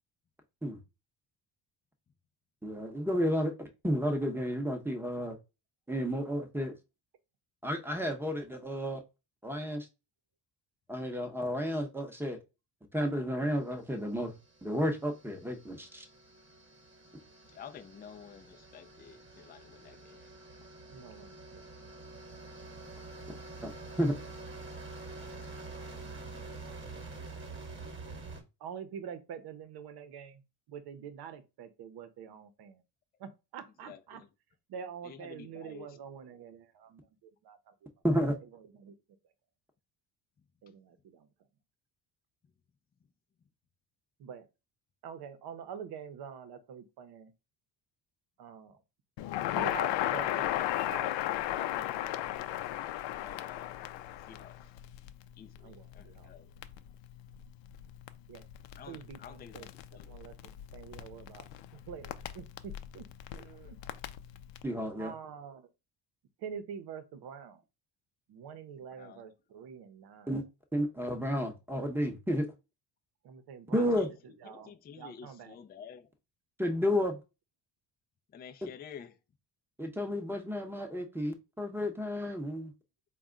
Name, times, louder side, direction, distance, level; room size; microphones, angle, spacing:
voice 1, 2.6-3.5 3.8-5.4 5.9-6.7 7.6-9.0 9.4-9.9 10.9-12.4 12.9-14.3 14.6-16.0 23.6-23.7 24.0-24.2 38.0-38.4 64.6-65.1 70.3-70.4 70.7-72.5 73.7-74.1 76.6-77.2 79.8-82.7, equal, 5° right, 0.7 m, -31 dB
sound 1, 13.7-28.4, right 3 dB, 25° right, 1.1 m, -47 dB
voice 2, 17.5-20.3 33.8-34.3 35.0-36.0 53.2-53.9 54.3-54.6 55.4-56.5 58.8-60.1 69.0-69.2 73.8-74.1 74.4-76.1 78.3-79.1, left 7 dB, 25° left, 0.4 m, -50 dB
voice 3, 20.9-21.6 28.6-30.4 30.7-32.8 33.2-34.2 34.7-37.7 38.5-38.9 40.6-41.3 44.2-44.5 45.0-47.3 48.4-48.8 49.6-50.5 50.9-51.1 51.5-52.2 55.6-56.3 58.3-58.5 58.9-60.3 60.7-63.8 65.0-65.7 66.4-67.6 68.3-70.3 73.2-74.1 74.4-75.6, right 7 dB, 60° right, 0.8 m, -46 dB
Crackle, 49.2-64.6, left 13 dB, 75° left, 0.5 m, -36 dB
4.1 x 2.3 x 3.7 m
cardioid pair, 125°, 44 cm